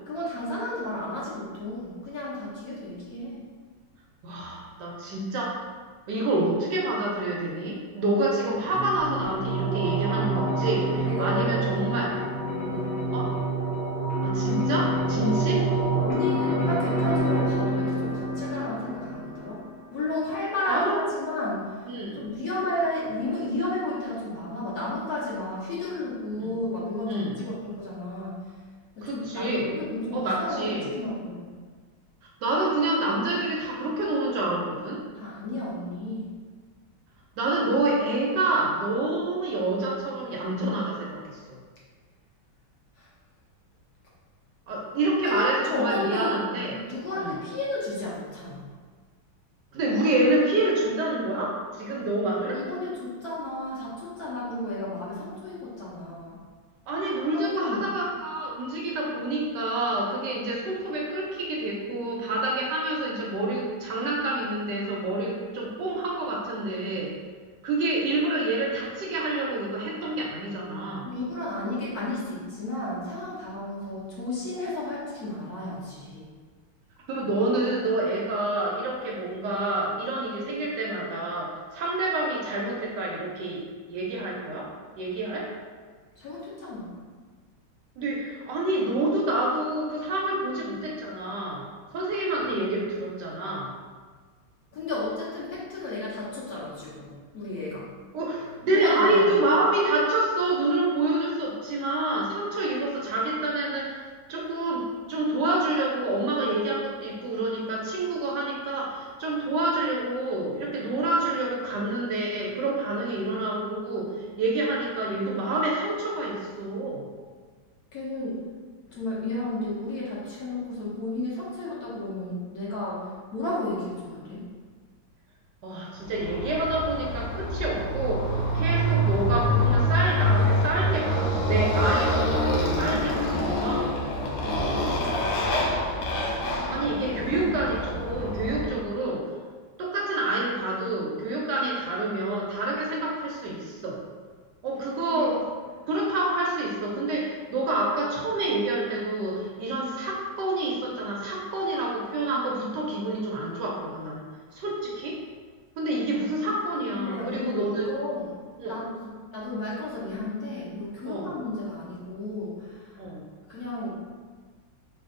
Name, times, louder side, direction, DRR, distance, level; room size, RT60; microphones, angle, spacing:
voice 1, 0.1-3.4 11.0-12.0 12.5-13.1 15.1-15.3 16.0-19.6 19.9-21.9 22.1-28.5 28.9-31.5 35.1-36.2 43.0-43.1 45.2-46.4 46.7-48.6 52.5-56.4 57.3-57.9 71.0-76.3 86.2-86.9 92.4-92.6 94.7-97.9 98.7-99.3 117.9-118.5 118.9-124.5 134.5-134.6 136.6-137.5 145.1-145.3 156.9-158.4 158.7-163.0 163.5-164.0, left 2 dB, 60° left, -7 dB, 1.1 m, -33 dB
voice 2, 4.2-5.6 6.1-12.1 13.1-13.3 14.2-15.6 20.7-21.0 21.8-22.2 26.4-26.5 27.1-27.3 29.0-29.7 30.1-30.9 32.4-35.0 37.4-41.6 44.7-46.8 47.2-47.3 49.7-52.6 56.9-67.1 67.6-71.1 77.1-84.7 85.0-85.5 88.0-93.7 98.1-104.0 104.3-117.1 125.6-134.0 136.7-139.2 139.8-144.0 144.6-145.4 145.9-154.2 154.5-155.2 155.8-157.9 158.6-158.8 161.0-161.3 163.0-163.2, right 2 dB, 70° right, -3 dB, 1.0 m, -28 dB
sound 1, 8.7-19.7, right 2 dB, 40° left, 0.8 m, -27 dB
Motorcycle, 126.1-138.8, equal, 85° left, 1.5 m, -26 dB
3.3 x 2.5 x 3.7 m, 1.5 s
omnidirectional pair, 2.3 m